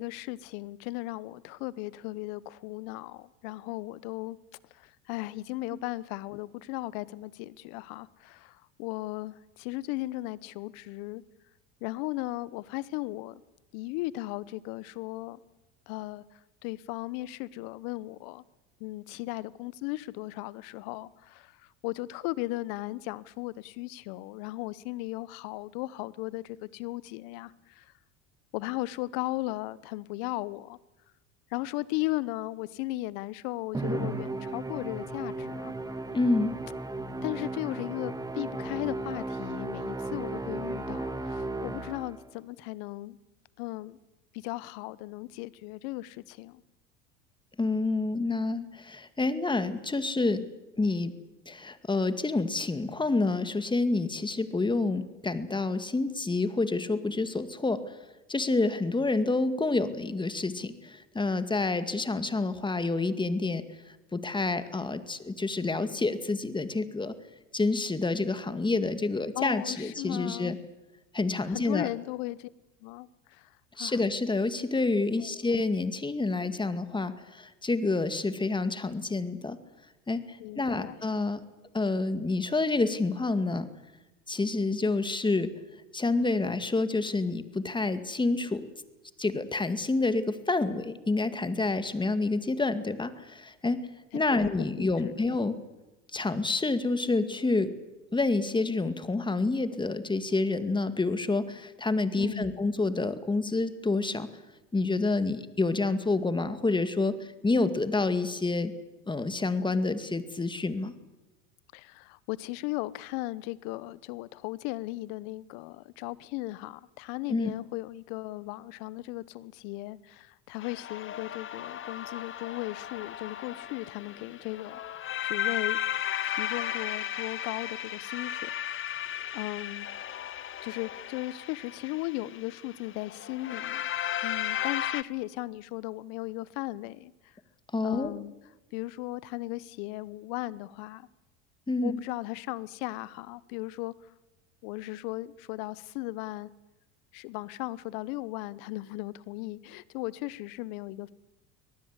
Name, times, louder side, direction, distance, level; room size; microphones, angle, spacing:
voice 1, 0.0-4.4 4.7-11.2 11.8-13.4 13.7-15.4 15.9-16.2 16.6-18.4 18.8-27.9 28.5-30.8 31.5-35.7 37.2-43.2 43.6-44.0 44.3-46.6 69.3-70.6 71.5-72.5 72.8-73.5 73.8-74.0 75.2-75.4 80.4-81.0 94.3-94.5 95.0-95.3 102.2-102.6 111.7-125.8 126.2-128.5 128.8-129.0 129.3-129.9 130.6-133.9 134.2-137.3 137.8-138.3 138.7-141.1 141.8-143.9 144.6-146.5 147.1-151.1, left 19 dB, 65° left, 1.1 m, -36 dB
Musical instrument, 33.7-42.3, right 2 dB, 10° right, 1.8 m, -35 dB
voice 2, 36.1-36.5 47.6-50.4 50.8-51.1 51.5-57.8 58.3-63.6 64.1-67.2 67.5-70.6 71.1-71.9 73.8-79.6 80.1-81.4 81.7-83.7 84.3-85.5 85.9-88.7 89.2-93.8 94.1-95.6 96.1-97.7 98.1-104.3 104.7-107.1 107.4-108.7 109.1-110.9 117.3-117.5 137.7-138.1 141.7-142.0, left 3 dB, 15° left, 2.1 m, -28 dB
sound 1, 120.6-135.0, left 11 dB, 35° left, 0.9 m, -35 dB
24.5 x 18.5 x 8.2 m
hypercardioid pair, 90°, 37 cm